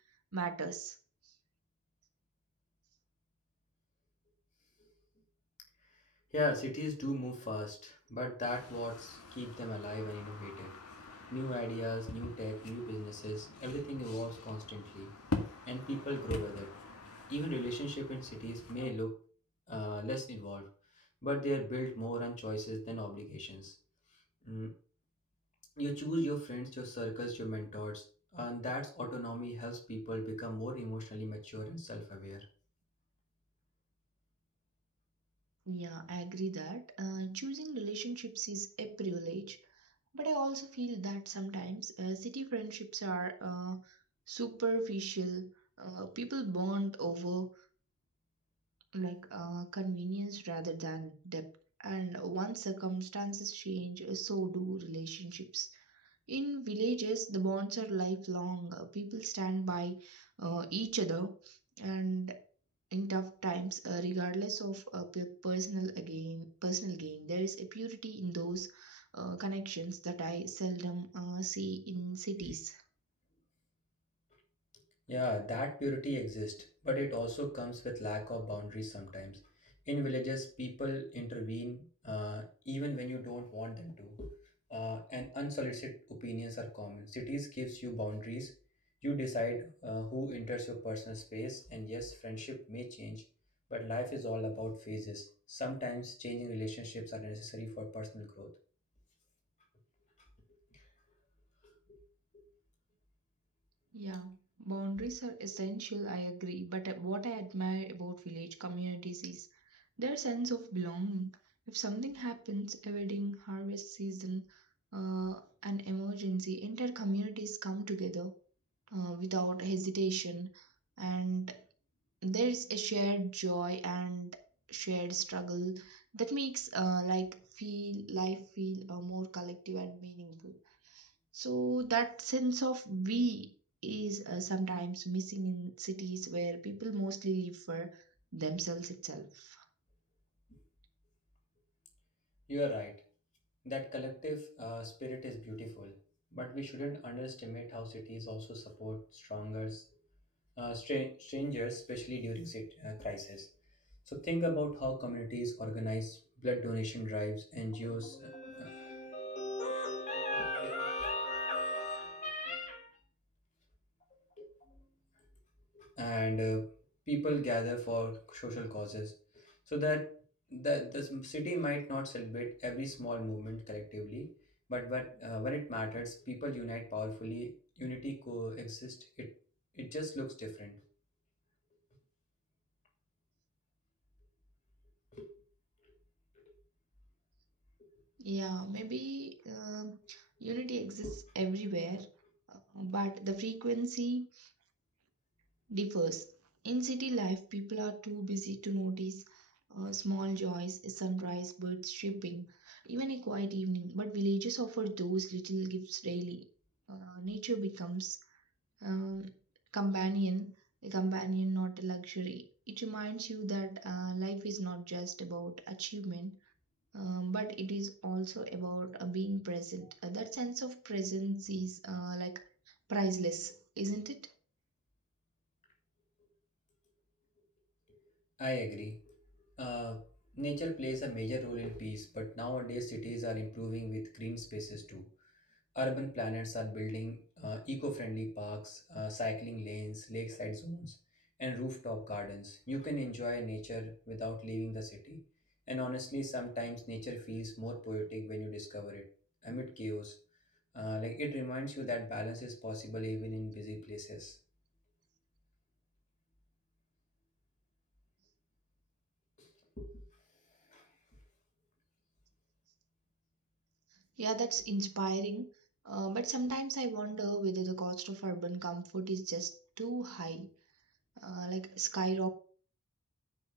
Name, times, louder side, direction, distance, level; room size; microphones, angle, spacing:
voice 1, 0.3-0.9 35.7-39.6 40.1-43.8 44.3-45.5 45.8-47.5 48.9-51.5 51.8-55.7 56.3-62.4 62.9-72.8 103.9-109.5 109.7-111.3 111.7-114.4 114.9-118.3 118.9-120.7 121.0-121.6 122.2-124.3 124.7-130.6 130.9-131.1 131.3-133.5 133.8-138.0 138.3-139.6 188.2-192.1 192.5-194.5 195.7-196.2 196.6-199.4 199.7-206.5 206.9-208.2 208.8-209.3 209.7-210.5 210.8-216.4 216.9-222.4 222.9-224.3 264.2-265.5 265.8-270.5 271.2-272.3, right 3 dB, 90° right, 1.5 m, -36 dB
voice 2, 6.3-10.7 11.3-15.1 15.7-16.7 17.3-19.2 19.7-20.7 21.2-23.7 24.4-24.7 25.8-28.0 28.3-32.4 75.1-76.5 76.8-79.4 79.9-84.3 84.7-88.5 89.0-93.2 93.7-98.5 142.5-143.0 143.6-145.9 146.3-149.8 150.6-153.5 154.1-162.9 164.4-164.8 165.7-166.7 167.1-170.1 170.5-174.3 174.7-179.3 179.7-180.7 185.1-185.3 186.4-186.5 191.0-191.1 228.4-229.2 229.6-230.0 230.3-235.1 235.7-240.9 241.4-245.2 245.7-249.0 249.4-250.1 250.7-254.3 259.4-259.5 259.8-260.0 260.7-260.8, left 1 dB, 35° left, 3.0 m, -38 dB
sound 1, 8.4-18.9, left 2 dB, 80° left, 1.8 m, -45 dB
9.5 x 5.3 x 6.9 m
head